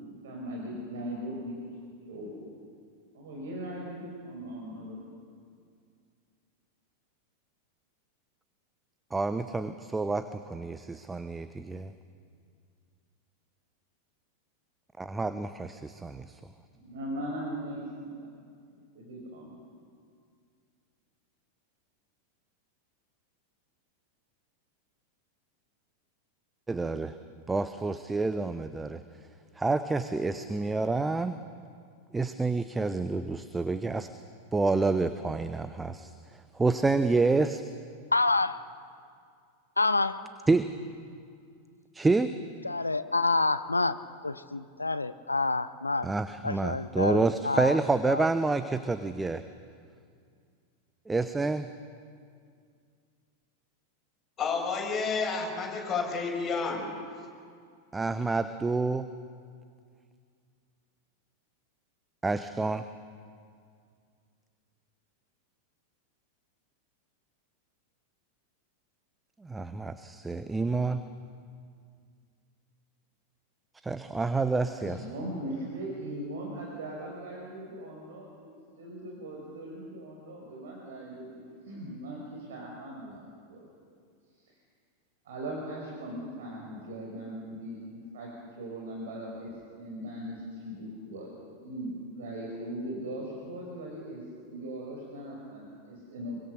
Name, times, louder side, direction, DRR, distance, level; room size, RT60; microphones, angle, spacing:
voice 1, 0.2-1.5 2.1-2.4 3.1-5.0 16.7-18.3 18.9-19.5 74.7-78.3 78.8-83.7 85.3-88.3 88.6-96.4, right 1 dB, 60° right, -1 dB, 5.2 m, -39 dB
voice 2, 9.1-11.9 15.0-16.4 26.7-27.1 27.5-29.0 29.6-31.4 32.1-34.1 34.5-36.1 36.5-37.6 40.5-40.7 41.9-42.4 46.0-49.4 51.1-51.7 57.9-59.1 62.2-62.8 69.4-71.0 73.8-75.0, right 3 dB, 10° right, 11 dB, 0.9 m, -28 dB
voice 3, 38.1-38.6 39.8-40.2 42.6-44.0 44.2-46.1 46.4-47.8 48.0-48.3, left 3 dB, 80° left, 14 dB, 0.8 m, -28 dB
voice 4, 54.4-56.9, left 4 dB, 25° left, 0 dB, 6.9 m, -30 dB
25.0 x 24.0 x 6.6 m, 2.2 s
figure-of-eight pair, 90°, 0 cm